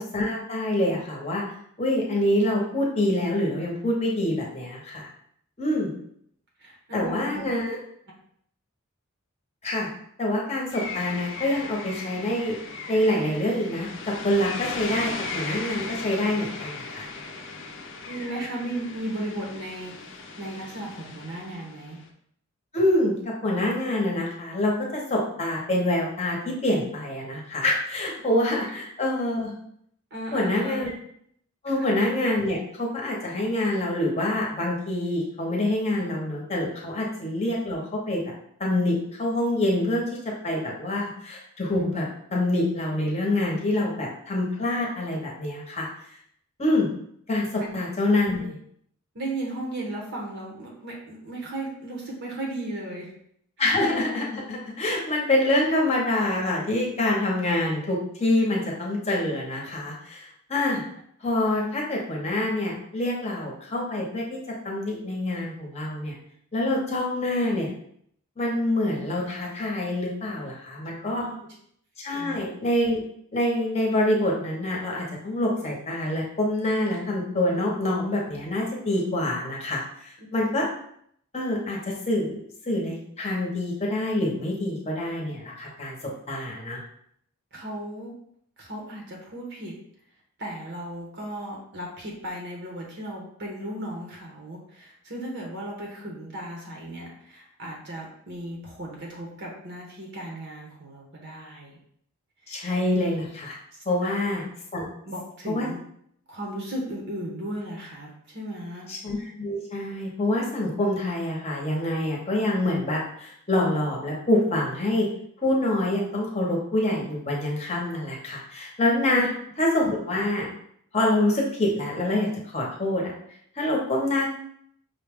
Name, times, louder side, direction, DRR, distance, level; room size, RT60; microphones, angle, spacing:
voice 1, 0.0-1.4 1.8-5.1 5.6-5.9 6.9-7.8 9.6-9.9 10.2-12.6 12.9-17.1 22.7-23.1 23.4-29.6 30.3-30.9 31.6-37.8 38.1-38.3 38.6-40.0 40.4-45.9 46.6-46.9 47.3-48.6 53.6-60.8 61.2-64.4 64.6-66.2 66.5-67.7 68.4-71.2 72.0-73.0 73.3-80.7 81.3-86.0 86.3-86.8 102.5-103.6 103.9-104.4 104.7-104.9 105.5-105.7 108.9-115.1 115.4-119.3 119.6-120.5 120.9-123.1 123.6-124.3, left 1 dB, 30° left, -2 dB, 0.9 m, -26 dB
voice 2, 6.6-7.4 18.1-22.0 30.1-30.9 31.7-31.9 47.6-47.7 49.1-53.1 71.0-71.5 72.2-72.4 87.5-88.1 88.6-89.8 90.4-101.8 102.4-102.6 105.0-105.8 106.3-108.9 119.2-119.3, right 1 dB, 50° right, -2 dB, 0.9 m, -36 dB
sound 1, 10.7-22.1, left 4 dB, 55° left, 0.6 m, -37 dB
5.5 x 2.3 x 3.5 m, 0.67 s
head